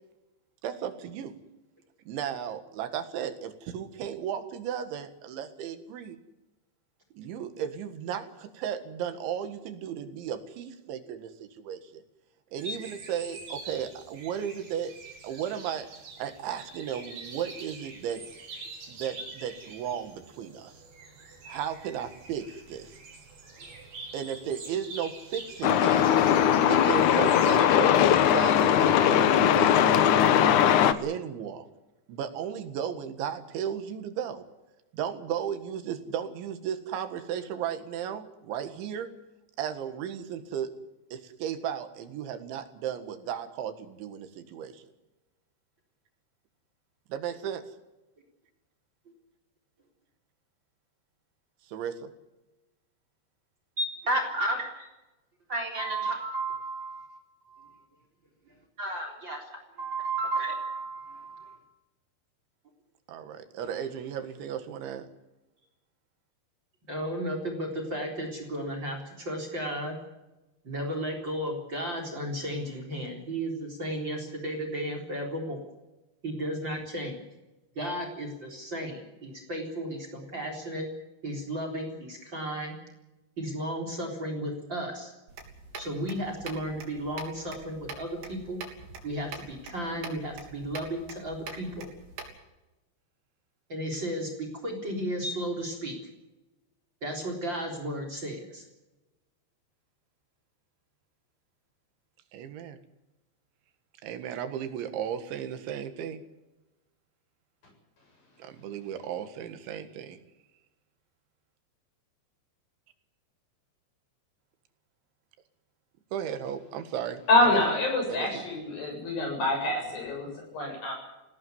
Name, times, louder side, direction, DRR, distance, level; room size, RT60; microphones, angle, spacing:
voice 1, 0.6-1.3 2.1-6.2 7.1-12.0 12.5-15.0 15.2-18.2 18.9-20.8 21.5-23.0 24.1-26.0 26.7-30.4 30.9-31.7 32.1-34.4 34.9-39.1 39.6-40.7 41.1-44.9 47.1-47.6 51.6-52.1 63.1-65.1 102.3-102.8 104.0-106.2 108.4-110.2 116.1-117.2 117.5-117.7 118.1-118.5, right 9 dB, 90° right, 9 dB, 4.1 m, -35 dB
sound 1, 12.5-30.3, right 3 dB, 50° right, 6.1 m, -46 dB
Truck, 25.6-30.9, left 9 dB, 80° left, 1.7 m, -20 dB
voice 2, 53.8-54.7 55.5-57.2 57.5-57.8 58.8-61.6 66.9-70.0 70.6-75.6 76.2-77.2 77.8-80.9 81.2-82.7 83.4-85.1 85.8-88.6 89.0-91.9 93.7-96.0 97.0-98.6, right 1 dB, 25° right, 3 dB, 4.2 m, -33 dB
sound 2, 85.3-92.4, right 5 dB, 75° right, 5.8 m, -45 dB
voice 3, 117.3-120.9, left 2 dB, 50° left, 1 dB, 9.2 m, -26 dB
20.5 x 17.5 x 9.6 m, 1.0 s
omnidirectional pair, 5.2 m